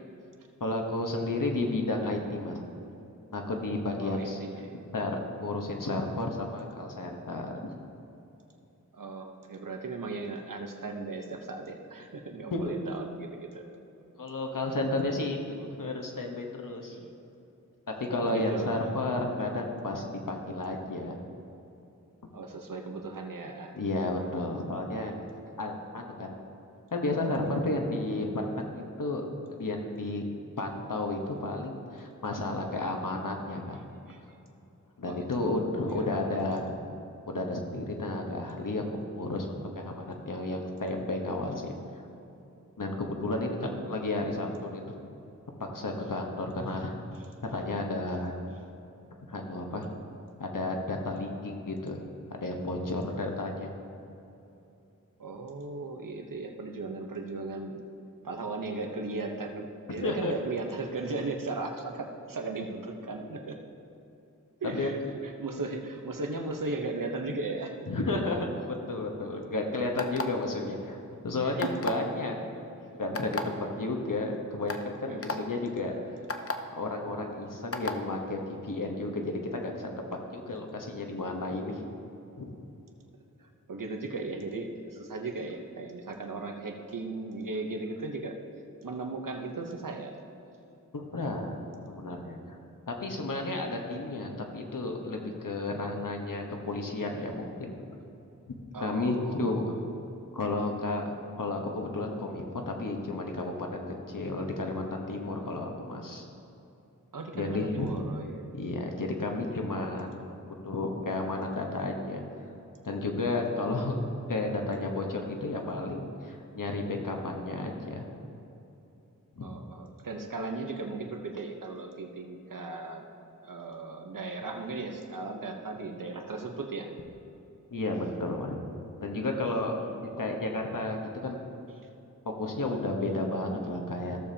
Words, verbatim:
Kalau aku sendiri di bidang I T, Mas. Aku di Oh, bagian I T. server, ngurusin server sama call center. Oh, ya berarti memang yang harus standby setiap saat ya. Nggak boleh down gitu-gitu. Kalau call centernya sih itu harus standby terus. Tapi kalau yang Gitu. server kadang pas dipanggil aja. Oh, sesuai kebutuhan ya. Iya betul. Soalnya an- anu kan, kan biasa server tuh yang dimenang itu yang dipantau itu paling masalah keamanannya kan. Dan Oh, itu ud- udah iya. ada udah ada sendiri tenaga ahli yang mengurus untuk keamanannya yang standby ngawasnya. Dan kebetulan ini kan lagi hari Sabtu itu terpaksa ke kantor karena katanya ada anu apa ada data leaking gitu, ada yang bocor datanya. Oh, itu ya perjuangan-perjuangan pahlawan yang gak kelihatan. Itu kan gak kelihatan kerjanya secara sangat sangat dibutuhkan. Tapi Musuh musuhnya musuh yang gak kelihatan juga ya. betul betul nggak kelihatan juga maksudnya. Soalnya banyak nggak bisa ditebak juga. Kebanyakan kan musuhnya juga orang-orang iseng yang memakai V P N juga. Jadi kita nggak bisa tebak juga lokasinya di mana ini. Begitu juga ya. Jadi susah juga ya. Kayak misalkan orang hacking kayak gitu-gitu juga menemukan itu susah ya. Susah sebenarnya. Tapi sebenarnya ada timnya. Tapi itu lebih ke ranahnya kepolisian ya mungkin. Kami Oh, cuma kalau ka- kalau aku kebetulan kominfo tapi cuma di kabupaten kecil di Kalimantan Timur kalau aku Mas. oh di Jadi Kalimantan Timur. Oh, iya. iya, jadi kami cuma butuh keamanan data aja. Dan juga kalau kayak datanya bocor gitu ya paling nyari backupannya aja. Oh, oh. Dan skalanya juga mungkin berbeda ya kalau di tingkat eh, daerah mungkin ya skala data di daerah tersebut ya. Iya betul Mas. Dan juga kalau kayak Jakarta gitu kan fokusnya udah beda banget lah kayak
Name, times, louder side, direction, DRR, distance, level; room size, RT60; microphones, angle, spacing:
voice 1, 0.6-2.6 3.3-4.4 4.9-7.7 12.5-12.6 14.2-17.0 17.9-21.2 23.7-25.1 25.6-26.4 26.9-30.2 30.6-33.8 35.0-36.8 37.3-39.5 39.7-41.7 42.8-44.8 45.7-46.9 47.5-48.4 49.3-49.9 50.4-52.0 52.3-53.7 60.0-60.3 64.7-64.9 67.9-68.5 68.9-72.3 72.9-76.0 76.7-79.9 80.3-81.8 82.4-82.5 90.9-91.6 91.9-92.6 92.9-97.8 98.8-99.8 100.3-101.0 101.4-106.2 107.3-107.9 108.5-110.3 110.6-112.2 112.8-114.0 114.3-118.1 119.4-119.5 127.7-128.6 129.0-131.4 132.2-134.2, left 2 dB, 75° left, 2 dB, 1.1 m, -32 dB
voice 2, 4.0-4.8 8.9-13.7 16.9-17.1 18.2-18.9 22.3-23.8 34.1-34.2 35.1-36.6 43.5-44.4 55.2-57.8 58.2-63.6 64.6-67.7 68.1-68.2 71.5-71.7 75.1-75.2 75.9-76.0 83.4-88.4 88.8-90.2 98.7-99.9 107.1-108.4 119.4-123.0 123.4-127.0 129.8-130.3, right 3 dB, 80° right, 3 dB, 1.0 m, -37 dB
button press plastic alarm clock, 70.0-70.4 71.6-72.0 73.2-73.4 74.2-74.3 74.7-74.8 75.2-75.4 76.3-76.5 77.7-78.0, left 4 dB, 45° left, 0.7 m, -32 dB
15.5 x 7.0 x 2.8 m, 2.9 s
wide cardioid pair, 50°, 32 cm